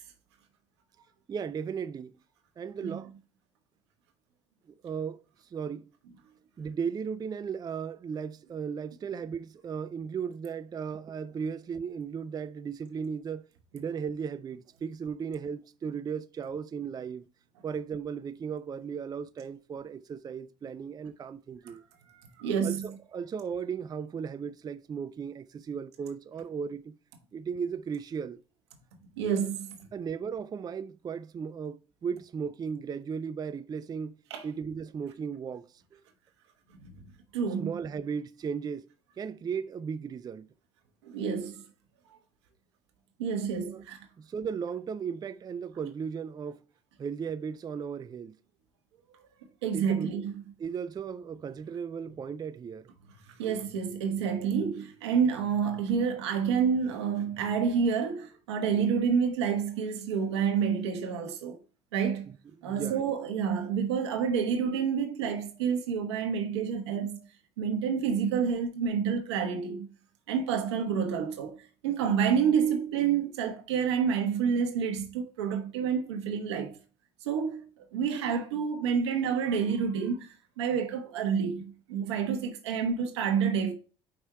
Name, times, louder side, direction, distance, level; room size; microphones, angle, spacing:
voice 1, 1.3-2.2 2.6-3.1 4.7-5.2 5.5-5.9 6.6-13.5 13.7-17.3 17.6-21.8 22.6-26.9 27.3-28.4 29.9-34.2 34.4-36.0 37.6-38.8 39.2-40.5 43.6-43.8 44.2-46.6 47.0-48.4 49.7-50.1 50.6-52.9 62.3-62.4 62.6-63.1, right 6 dB, 30° right, 0.4 m, -36 dB
voice 2, 22.1-22.9 29.2-29.8 34.3-34.5 36.8-36.9 37.3-37.7 41.0-41.6 43.2-44.1 49.6-50.3 53.4-61.6 61.9-62.3 62.6-67.2 67.6-69.9 70.3-76.8 77.2-83.7, right 6 dB, 85° right, 0.9 m, -29 dB
5.0 x 4.3 x 4.6 m
hypercardioid pair, 65°, 14 cm